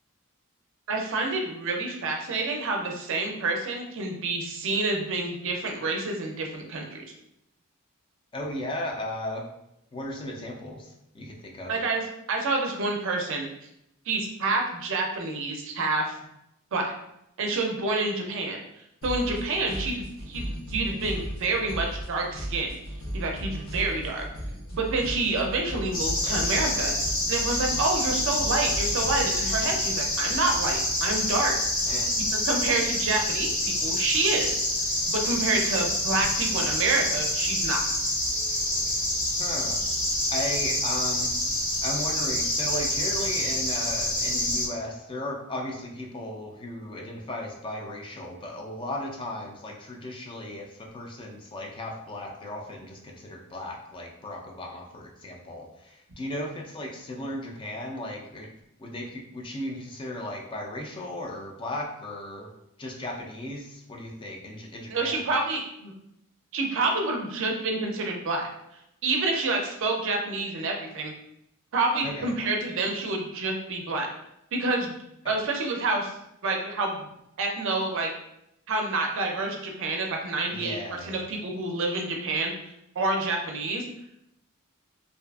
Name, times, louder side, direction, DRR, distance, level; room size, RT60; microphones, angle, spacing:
voice 1, 0.9-7.0 11.7-13.5 14.1-16.2 16.7-16.9 17.4-18.6 19.0-22.8 23.1-24.3 24.7-26.9 27.3-31.5 32.5-34.6 35.1-37.8 64.9-65.9 66.5-68.5 69.0-71.1 71.7-74.1 74.5-74.9 75.3-76.1 76.4-77.0 77.4-78.1 78.7-82.5 83.0-83.9, right 3 dB, 65° right, 2 dB, 0.5 m, -28 dB
voice 2, 8.3-9.5 9.9-11.7 31.9-32.1 39.4-39.8 40.3-41.3 41.8-58.5 58.8-62.5 62.8-65.3 72.0-72.3 75.2-75.4 80.5-81.3, left 1 dB, 25° left, 0 dB, 0.3 m, -36 dB
sound 1, 19.0-29.7, equal, 75° left, 0.8 m, -36 dB
sound 2, 25.9-44.7, left 1 dB, 40° left, 0.7 m, -27 dB
2.6 x 2.4 x 2.2 m, 0.81 s
head